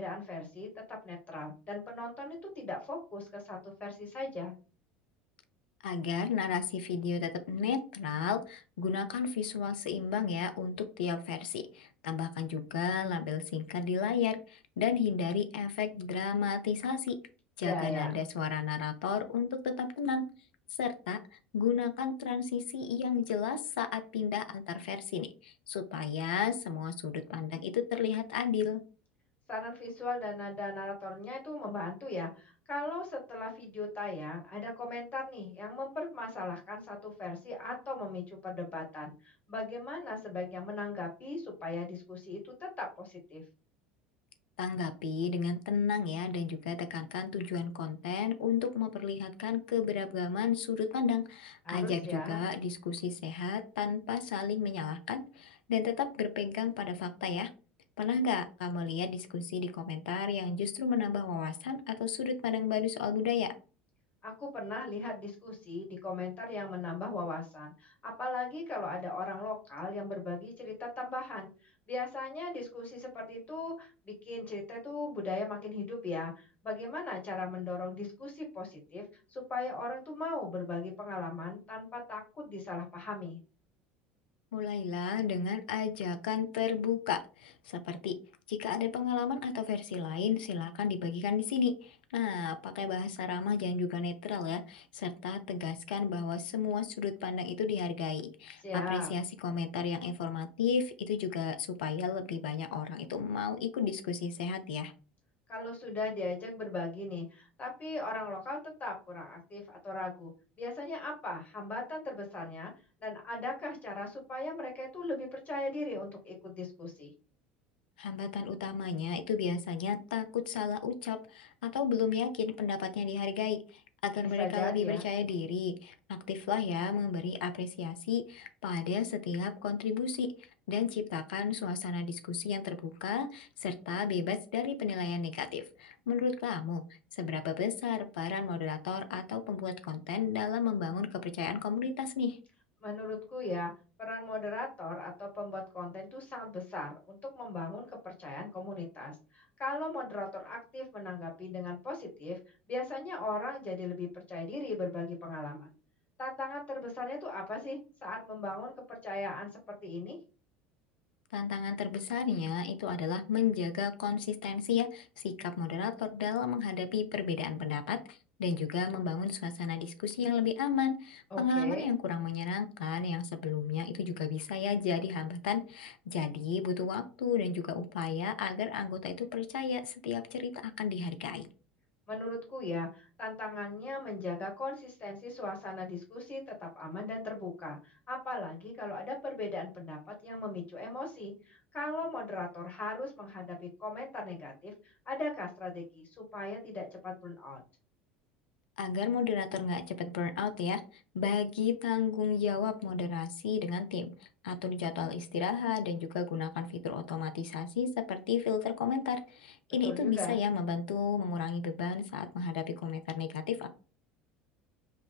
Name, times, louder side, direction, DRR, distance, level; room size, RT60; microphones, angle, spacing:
voice 1, 0.0-4.5 17.6-18.2 29.5-43.4 51.6-52.4 64.2-71.5 71.9-79.0 79.3-83.4 98.6-99.1 105.5-110.3 110.6-112.7 113.0-117.1 124.2-125.1 142.8-143.7 144.0-152.4 152.7-155.7 156.2-160.2 171.3-171.9 182.1-194.7 195.0-197.6 209.8-210.4, left 3 dB, 30° left, 1 dB, 1.6 m, -38 dB
voice 2, 5.8-17.2 17.6-20.2 20.8-21.2 21.5-28.8 44.6-57.5 58.0-63.5 84.5-88.2 88.5-104.9 118.0-123.6 124.0-130.3 130.7-136.8 137.2-142.4 161.3-181.5 198.8-200.8 201.1-204.1 204.4-213.7, left 7 dB, 65° left, 9 dB, 0.5 m, -33 dB
5.4 x 2.6 x 3.4 m, 0.35 s
figure-of-eight pair, 70°, 6 cm